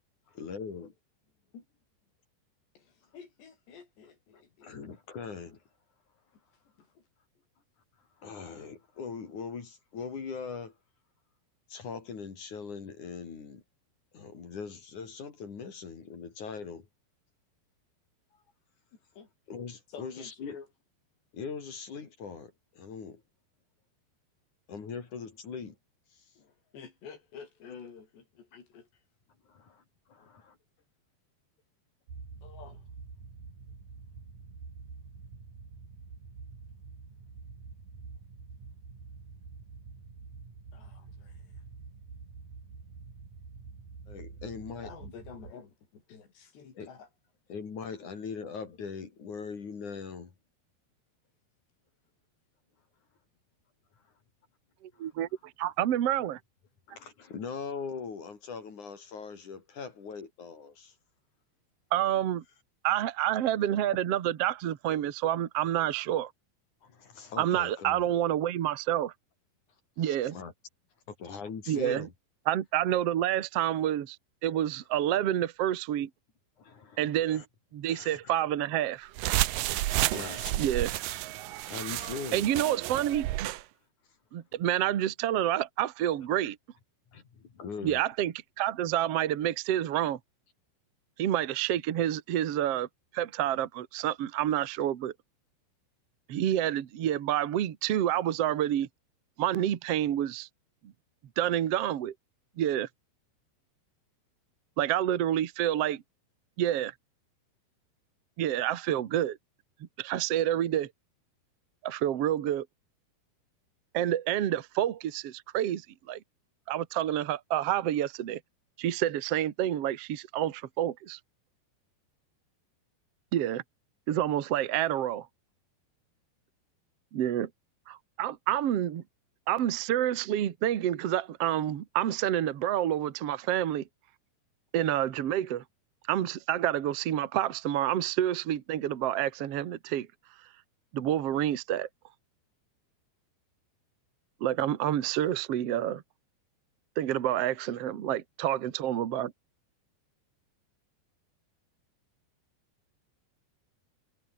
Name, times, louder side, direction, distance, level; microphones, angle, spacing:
voice 1, 0.4-0.9 4.3-5.6 8.2-10.8 11.7-13.6 14.1-16.9 19.5-20.6 21.3-23.2 24.7-25.8 26.1-26.2 29.5-29.8 30.1-30.6 44.1-45.1 46.7-46.9 47.5-50.3 55.0-55.1 56.9-61.0 66.8-68.1 70.0-70.5 71.2-72.1 76.6-77.4 77.9-78.2 79.6-80.7 81.7-82.5 87.1-88.0, left 5 dB, 45° left, 4.5 m, -41 dB
voice 2, 2.8-4.8 6.8-7.1 19.1-19.3 19.9-20.7 26.4-28.9 32.4-32.9 40.7-41.5 44.8-47.1, left 6 dB, 75° left, 7.3 m, -50 dB
sound 1, 32.1-45.5, right 4 dB, 45° right, 6.5 m, -47 dB
voice 3, 55.6-56.4 61.9-62.4 62.8-66.3 67.4-69.1 70.0-70.4 71.7-72.1 72.5-74.2 74.4-76.1 77.0-77.4 77.7-79.1 80.6-80.9 82.3-83.5 84.3-86.6 87.8-90.2 91.2-92.9 93.1-95.1 96.3-98.9 99.4-100.5 101.4-102.1 102.6-102.9 104.8-106.0 106.6-106.9 108.4-109.4 110.0-110.9 111.8-112.7 113.9-116.2 116.7-118.4 118.8-121.2 123.3-123.6 124.1-125.3 127.1-127.5 127.9-129.0 129.5-133.9 134.7-135.6 136.1-140.1 140.9-141.9 144.4-146.0 146.9-149.3, right 11 dB, 60° right, 1.6 m, -28 dB
sound 2, 79.2-83.6, right 16 dB, 80° right, 2.0 m, -31 dB
omnidirectional pair, 5.0 m